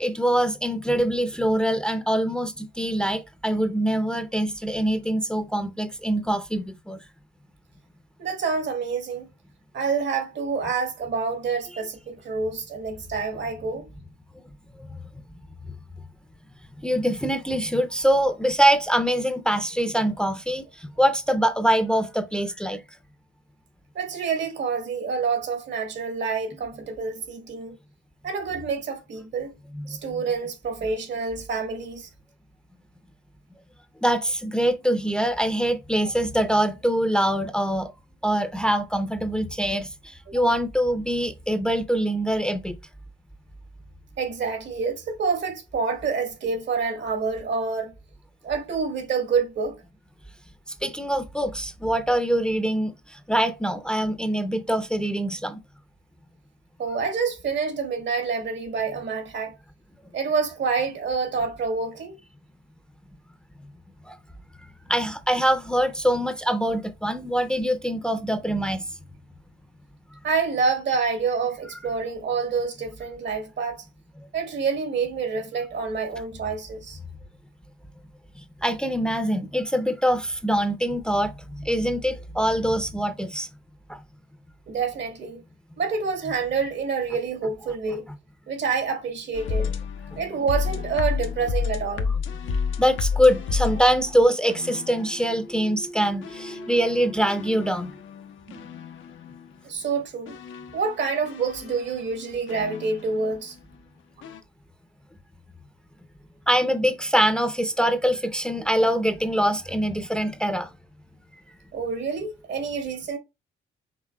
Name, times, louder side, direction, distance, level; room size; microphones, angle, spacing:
voice 1, 0.0-7.0 11.7-11.8 14.8-15.0 16.8-22.8 29.7-30.2 34.0-37.9 38.2-42.8 50.8-55.6 64.1-64.2 64.9-69.0 78.6-83.5 83.9-84.0 90.1-90.2 92.1-92.2 92.8-97.9 106.5-110.7, equal, 5° left, 0.6 m, -24 dB
voice 2, 8.2-9.3 9.7-13.9 23.9-27.7 28.2-29.5 29.9-32.1 36.0-36.1 40.3-40.4 44.2-47.9 48.4-49.8 56.8-59.5 60.1-62.2 70.2-73.8 74.3-77.0 84.7-85.4 85.8-88.0 88.5-89.7 90.2-92.1 98.5-98.6 99.6-100.4 100.7-103.5 111.7-113.2, right 5 dB, 65° right, 1.5 m, -27 dB
sound 1, 89.3-95.4 96.2-99.5 100.3-103.4 104.2-104.4, left 5 dB, 80° left, 0.8 m, -31 dB
5.9 x 3.7 x 2.3 m
cardioid pair, 90°, 20 cm